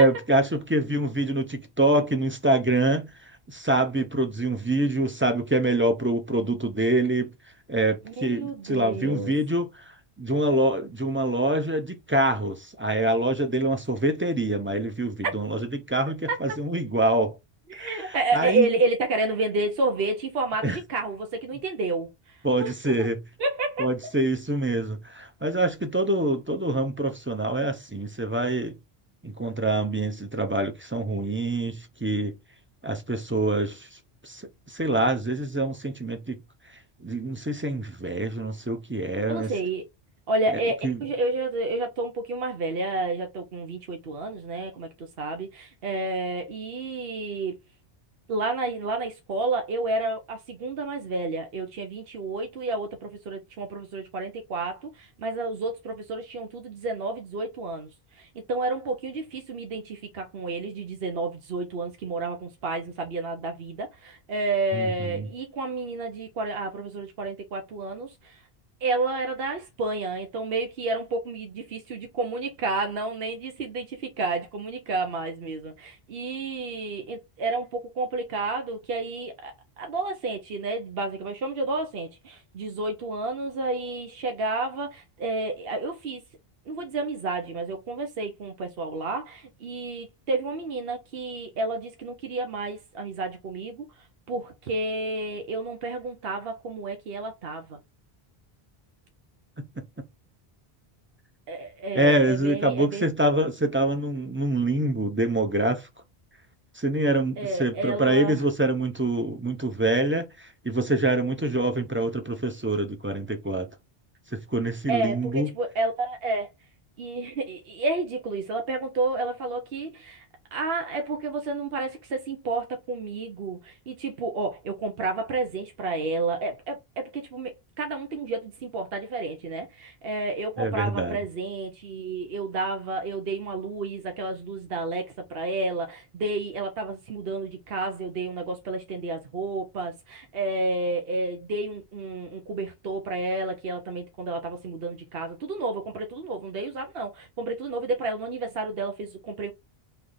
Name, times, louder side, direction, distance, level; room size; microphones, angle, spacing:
voice 1, 0.0-3.1 3.5-7.3 7.7-9.8 10.2-17.4 17.8-18.7 20.6-20.8 22.4-23.2 23.8-28.8 29.2-32.3 32.8-33.9 34.2-34.4 34.7-36.4 37.0-39.5 40.5-41.0 64.7-65.3 99.6-99.7 101.9-105.9 106.8-113.7 114.3-115.5 130.6-131.2, right 2 dB, 15° right, 0.6 m, -25 dB
voice 2, 8.0-9.3 16.3-16.4 17.7-22.7 23.0-23.1 23.4-24.1 39.3-39.8 40.3-47.6 48.3-57.9 58.1-68.4 68.8-86.2 86.7-93.8 94.3-97.8 101.5-103.0 107.4-108.4 114.9-116.5 117.0-120.3 120.5-149.5, right 3 dB, 70° right, 1.1 m, -30 dB
3.4 x 3.4 x 3.9 m
omnidirectional pair, 1.0 m